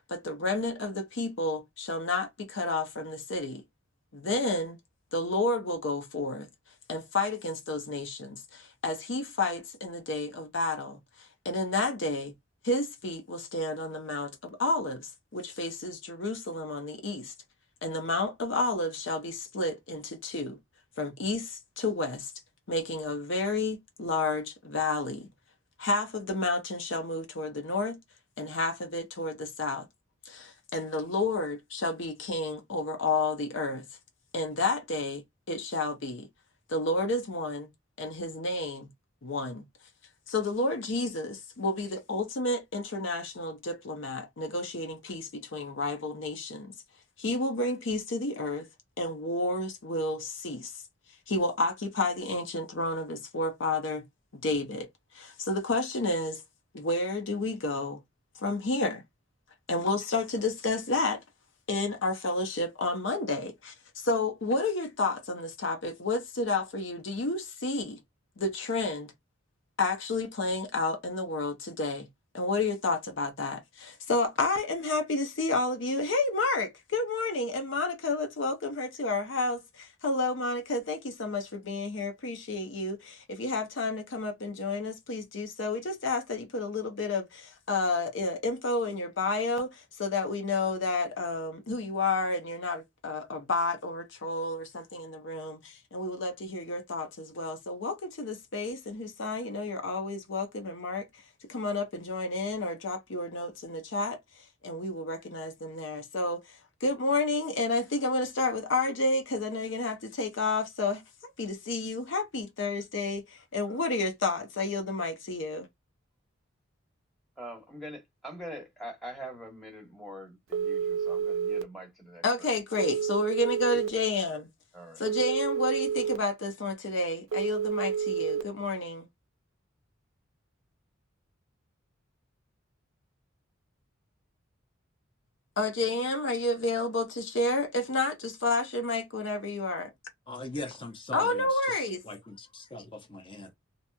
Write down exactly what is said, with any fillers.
but the remnant of the people shall not be cut off from the city. Then the Lord will go forth and fight against those nations, as he fights in the day of battle. And in that day, his feet will stand on the Mount of Olives, which faces Jerusalem on the east. And the Mount of Olives shall be split into two, from east to west, making a very large valley. Half of the mountain shall move toward the north, and half of it toward the south. And the Lord shall be king over all the earth. In that day it shall be, the Lord is one, and his name one. So the Lord Jesus will be the ultimate international diplomat negotiating peace between rival nations. He will bring peace to the earth, and wars will cease. He will occupy the ancient throne of his forefather, David. So the question is, where do we go from here? And we'll start to discuss that in our fellowship on Monday. So what are your thoughts on this topic? What stood out for you? Do you see the trend actually playing out in the world today? And what are your thoughts about that? So I am happy to see all of you. Hey, Mark, good morning. And Monica, let's welcome her to our house. Hello, Monica. Thank you so much for being here. Appreciate you. If you have time to come up and join us, please do so. We just ask that you put a little bit of uh, info in your bio so that we know that um, who you are and you're not a, a bot or a troll or something in the room. And we would love to hear your thoughts as well. So welcome to the space. And Hussein, you know, you're always welcome. And Mark, to come on up and join in or drop your notes in the chat and we will recognize them there. So good morning. And I think I'm going to start with R J because I know you're going to have to take off. So happy to see you. Happy Thursday. And what are your thoughts? I yield the mic to you. Um, I'm gonna, I'm gonna, I, I have a minute more than usual, so I'm gonna yield the mic to the next. Okay, person. Great. So we're gonna go to J M. All right. So J M, what do you think about this one today? I yield the mic to you. Good morning. Uh, J M, are you available to share? If not, just flash your mic whenever you are. Uh, yes, I'm sorry. Oh, no worries. Wiping some stuff off my hand.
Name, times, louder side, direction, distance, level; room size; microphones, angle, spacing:
voice 1, 0.1-3.6 4.1-4.8 5.1-6.5 6.9-12.3 12.6-17.3 17.8-20.6 21.0-22.3 22.7-25.3 25.8-28.0 28.4-29.9 30.3-33.9 34.3-35.2 35.5-36.3 36.7-37.7 38.0-38.9 39.2-39.6 40.3-46.7 47.2-48.7 49.0-50.8 51.3-54.1 54.3-54.9 55.1-56.4 56.7-58.0 58.3-59.0 59.7-61.2 61.7-68.0 68.4-69.1 69.8-72.1 72.3-101.1 101.5-104.2 104.6-115.7 122.2-124.5 125.0-129.1 135.6-139.9 141.1-142.0, left 2 dB, 65° left, 0.6 m, -31 dB
voice 2, 117.4-122.5 124.7-125.0, equal, ahead, 1.0 m, -44 dB
Telephone, 120.5-121.6 122.8-123.9 125.1-126.2 127.3-128.4, right 7 dB, 80° right, 0.5 m, -29 dB
voice 3, 140.3-143.5, left 2 dB, 25° left, 0.6 m, -41 dB
2.8 x 2.6 x 2.2 m
head